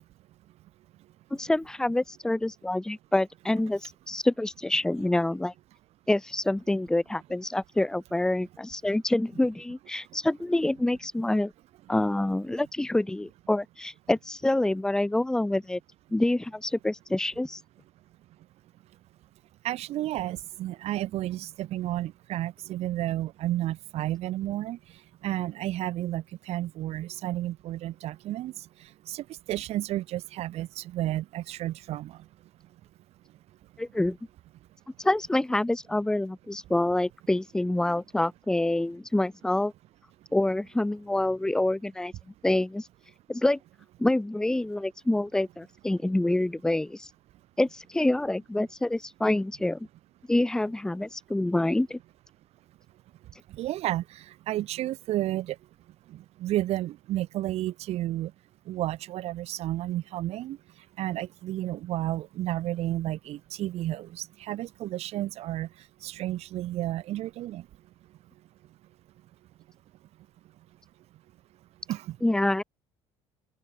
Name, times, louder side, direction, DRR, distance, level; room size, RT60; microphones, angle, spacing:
voice 1, 1.3-5.5 6.1-11.5 11.9-15.8 16.1-17.6 33.8-34.2 35.0-39.7 40.3-42.1 42.4-42.9 43.3-43.6 44.0-47.1 47.6-49.9 50.3-52.0 72.2-72.6, left 1 dB, 5° left, 0.6 m, -26 dB
voice 2, 19.6-32.3 53.5-55.6 56.1-58.3 58.6-67.7 71.9-72.2, right 14 dB, 60° right, 1.1 m, -32 dB
open air
cardioid pair, 120°, 12 cm